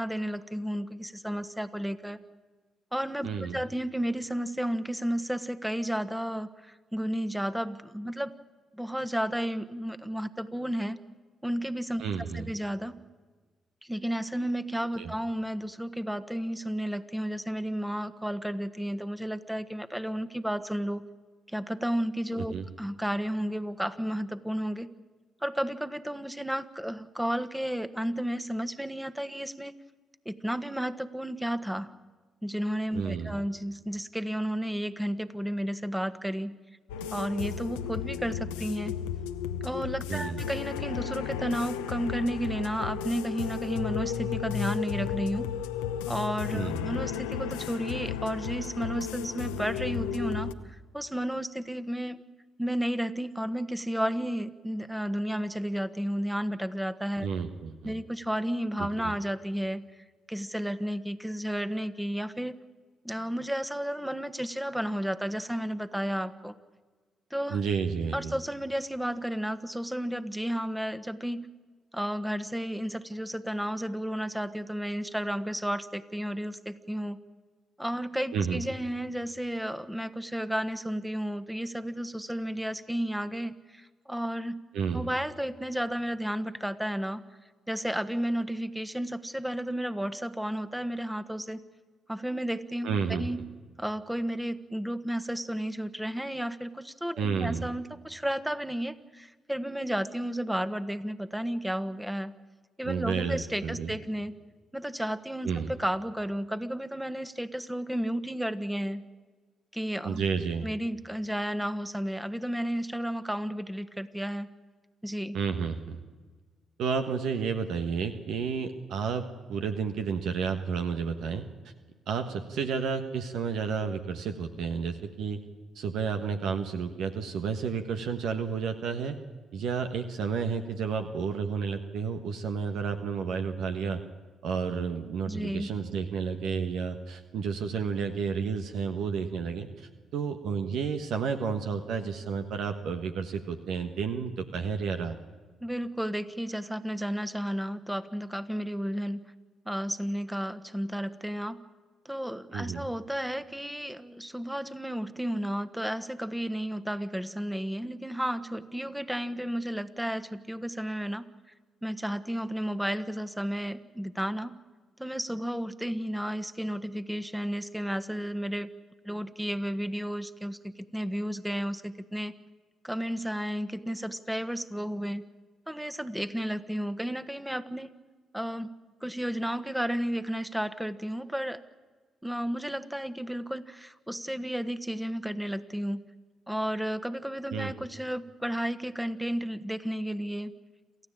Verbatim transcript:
देने लगती हूँ उनको किसी समस्या को लेकर और मैं भूल हुँ। जाती हूँ कि मेरी समस्या उनकी समस्या से कई ज़्यादा गुनी ज़्यादा ब मतलब बहुत ज़्यादा ही म महत्वपूर्ण है, उनकी भी हुँ, समस्या से हुँ। भी ज़्यादा। लेकिन ऐसे में मैं क्या जी। बताऊँ, मैं दूसरों की बातें ही सुनने लगती हूँ, जैसे मेरी माँ कॉल कर देती हैं, तो मुझे लगता है कि मैं पहले उनकी बात सुन लूँ, क्या पता उनकी हुँ, जो हुँ। अ, कार्य होंगे वो काफ़ी महत्वपूर्ण होंगे। और कभी-कभी तो मुझे ना क कॉल के अंत में समझ में नहीं आता कि इसमें इतना भी महत्वपूर्ण क्या था, जिन्होंने मे हुँ। अ, जिस जिसके लिए उन्होंने एक घंटे पूरे मेरे से बात करी और ये तो वो खुद भी कर सकती हैं। और लगता है मैं हुँ। कहीं न कहीं दूसरों के तनाव को कम करने के लिए ना अपने कहीं न कहीं मनोस्थिति का ध्यान नहीं रख रही हूँ। और हुँ। मनोस्थिति को तो छोड़िए और जिस मनोस्थिति से मैं पढ़ रही होती हूँ ना, उस मनोस्थिति में मैं नहीं रहती और मैं किसी और ही द अ, दुनिया में चली जाती हूँ, ध्यान भटक जाता है। हुँ, हुँ, हुँ। मेरी कुछ और ही भावना जी। आ जाती है, किसी से लड़ने की, किसी से झगड़ने की या फिर अ, मुझे ऐसा हो जाता है मन में चिड़चिड़ापन हो जाता है, जैसा मैंने बताया आपको। तो जी, जी, और जी। सोशल मीडियाज़ की बात करें ना, तो सोशल मीडिया जी हाँ, मैं जब भी अ, घर से इन सब चीज़ों से तनाव से दूर होना चाहती हूँ, तो मैं इंस्टाग्राम पे शॉर्ट्स देखती हूँ, रील्स देखती हूँ और कई भी हुँ, हुँ, चीज़ें हुँ। हैं जैसे अ, मैं कुछ गाने सुनती हूँ, तो ये सभी तो सोशल मीडियाज़ के ही आ गए और हुँ। मोबाइल तो इतने ज़्यादा मेरा ध्यान भटकाता है ना, जैसे अभी मैं नोटिफ़िकेशन सबसे पहले तो मेरा व्हाट्सएप ऑन होता है मेरे हाथों से और फिर मैं देखती हूँ हुँ, हुँ, कहीं हुँ। अ, कोई मेरे ग्रुप मैसेज तो नहीं छूट रहे हैं या फिर कुछ तो नहीं है हुँ। ऐसा मतलब कुछ रहता भी नहीं है, फिर भी मैं जाती हूँ उसे बार-बार देखने, पता नहीं क्या हो गया है। इवन लोगों के बिल्कुल, स्टेटस बिल्कुल। देखने, मैं तो चाहती हूँ उन सब पे हुँ। काबू करूँ, कभी-कभी तो मैंने स्टेटस लोगों के म्यूट ही कर दिए हैं कि अ, जी, जी। मेरी क ज़ाया ना हो समय। अभी तो मैंने इंस्टाग्राम अकाउंट भी डिलीट कर दिया है। जी। हुँ, हुँ, हुँ। तो आप मुझे ये बताइए कि आप पूरे दिन की दिनचर्या आप थोड़ा मुझे बताएँ कि आप सबसे ज़्यादा किस समय ज़्यादा विकर्षित होते हैं? जैसे कि सुबह आपने काम शुरू किया तो सुबह से विकर्षण चालू हो जाता है या एक समय है कि जब आप बोर होने लगते हो, उस समय अगर आपने मोबाइल उठा लिया और जी। नोटिफ़िकेशंस देखने लगे या जो सोशल मीडिया के रील्स हैं वो देखने लगे, तो अ, ये समय कौन-सा होता है जिस समय पर आप विकर्षित होते हैं, दिन, दोपहर या रात? बिल्कुल, देखिए जैसा आपने जानना चाहा ना, तो आपने तो काफ़ी मेरी उलझन अ, सुनने का क्षमता रखते हैं आप। तो हुँ, ऐसा हुँ। होता है कि अ, सुबह जब मैं उठती हूँ ना, तो ऐसे कभी नहीं होता विकर्षण नहीं है। लेकिन हाँ, छुट्टियों के टाइम पे मुझे लगता है छुट्टियों के समय में ना, मैं चाहती हूँ अपने मोबाइल के साथ समय बिताना। तो मैं सुबह उठते ही ना इसके नोटिफ़िकेशन, इसके मैसेज मेरे अपलोड किए हुए वीडियोज़ के उसके कितने व्यूज़ गए हैं, उसके कितने कमेंट्स आए हैं, कितने सब्सक्राइबर्स ग्रो हुए हैं। तो मैं ये सब देखने लगती हूँ। कहीं न कहीं मैं अपने अ, कुछ योजनाओं के कारण ही देखना स्टार्ट करती हूँ पर अ, मुझे लगता है कि बिल्कुल उससे भी अधिक चीज़ें मैं करने लगती हूँ। और कभी-कभी तो हुँ, मैं कुछ हुँ। पढ़ाई के कंटेंट ल देखने के लिए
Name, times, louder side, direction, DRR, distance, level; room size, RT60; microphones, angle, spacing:
voice 1, 0.0-2.2 2.9-8.3 8.7-11.0 11.4-13.0 13.8-21.0 21.5-24.9 25.4-29.7 30.2-31.9 32.4-36.5 37.1-38.9 39.6-45.5 46.1-52.2 52.6-57.3 57.8-59.8 60.3-62.5 63.0-66.5 67.3-67.6 68.1-71.5 71.9-77.2 77.8-84.6 84.9-87.2 87.7-91.6 92.1-93.4 93.8-102.3 102.8-104.3 104.7-109.0 109.7-110.2 110.6-114.5 115.0-115.4 135.3-135.7 145.6-149.3 149.6-151.6 152.0-161.3 161.8-164.6 165.0-168.7 169.0-172.3 172.8-175.2 175.7-177.9 178.3-178.7 179.0-181.6 182.2-186.1 186.5-190.5, equal, 5° right, 11 dB, 1.5 m, -32 dB
voice 2, 3.2-3.6 12.0-12.5 15.0-15.1 22.4-22.7 32.9-33.4 40.1-40.4 46.5-46.9 57.2-58.0 58.8-59.1 67.5-68.4 78.3-78.6 84.7-85.1 92.8-93.5 97.2-97.7 102.8-103.9 105.4-105.7 110.0-110.7 115.3-116.0 116.8-121.7 122.1-125.4 125.7-129.2 129.5-134.0 134.4-145.2 152.5-152.8 187.5-187.7, right 6 dB, 70° right, 7 dB, 1.3 m, -31 dB
sound 1, 36.9-50.5, left 9 dB, 85° left, 0.9 m, -34 dB
27.5 x 15.0 x 8.8 m, 1.4 s
hypercardioid pair, 45°, 0 cm